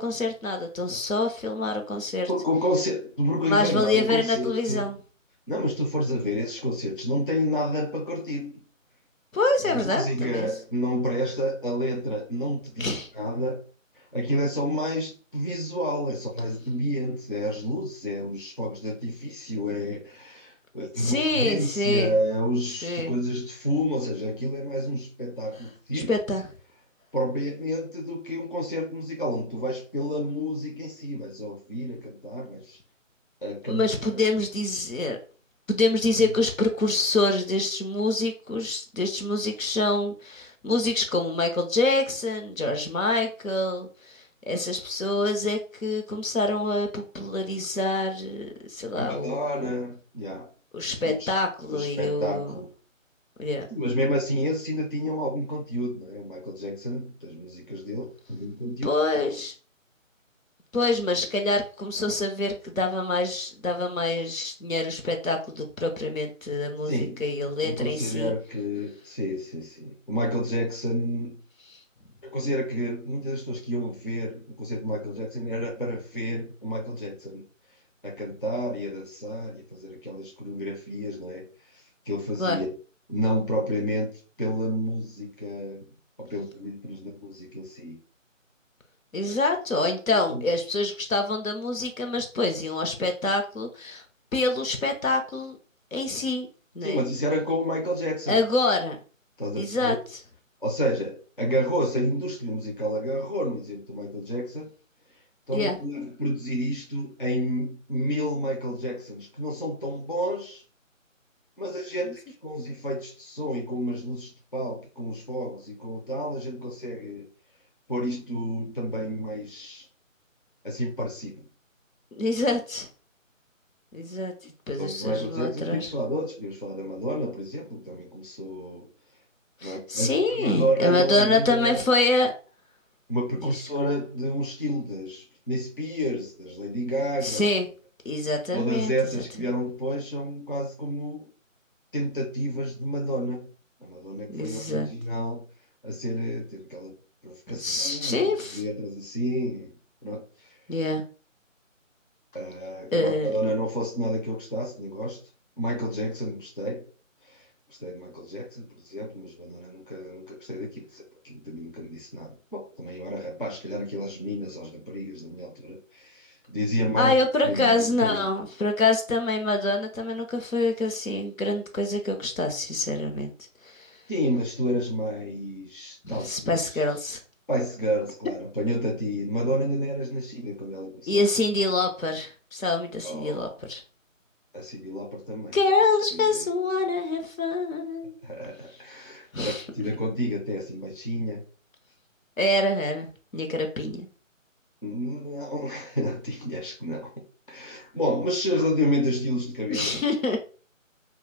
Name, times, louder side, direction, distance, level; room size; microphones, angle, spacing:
voice 1, 0.0-2.3 3.4-5.0 9.3-10.5 12.8-13.1 21.0-22.2 22.8-23.1 25.9-26.4 33.7-35.2 35.7-49.7 50.7-52.5 53.4-53.7 58.8-59.5 60.7-68.3 82.4-82.6 89.1-94.0 94.3-95.6 95.9-96.5 96.7-97.0 98.3-99.0 99.6-99.9 105.5-105.8 122.1-122.9 123.9-124.3 124.7-125.9 129.6-132.3 133.4-133.6 137.2-137.7 138.0-138.9 144.3-144.9 147.5-148.6 150.7-151.0 152.9-153.3 167.0-173.3 173.6-173.9 176.0-177.2 181.1-183.8 185.5-188.2 189.3-189.6 192.4-193.1 193.3-194.1 199.7-200.4, left 2 dB, 80° left, 0.8 m, -26 dB
voice 2, 2.3-4.9 5.5-8.6 9.6-13.6 14.0-26.1 27.1-32.8 33.4-34.3 48.9-50.5 50.9-51.3 51.7-52.7 53.7-58.9 59.2-59.3 66.8-67.2 67.6-71.4 72.2-77.4 78.0-81.5 81.7-82.7 83.1-85.8 86.2-88.0 90.3-90.5 96.8-98.4 99.4-100.0 100.6-104.7 105.5-110.6 111.6-117.2 117.9-119.9 120.6-121.4 124.8-128.9 129.6-131.8 133.1-137.4 138.5-141.3 141.9-143.5 143.8-145.4 145.8-147.0 147.2-149.7 150.0-150.6 152.3-155.2 155.6-156.9 157.2-157.4 157.8-167.1 167.4-168.3 174.1-176.8 177.5-181.1 183.0-183.6 184.5-185.6 186.1-186.5 188.2-191.4 194.8-197.1 197.5-199.9, equal, 40° left, 0.5 m, -30 dB
2.4 x 2.3 x 3.1 m
figure-of-eight pair, 170°, 40 cm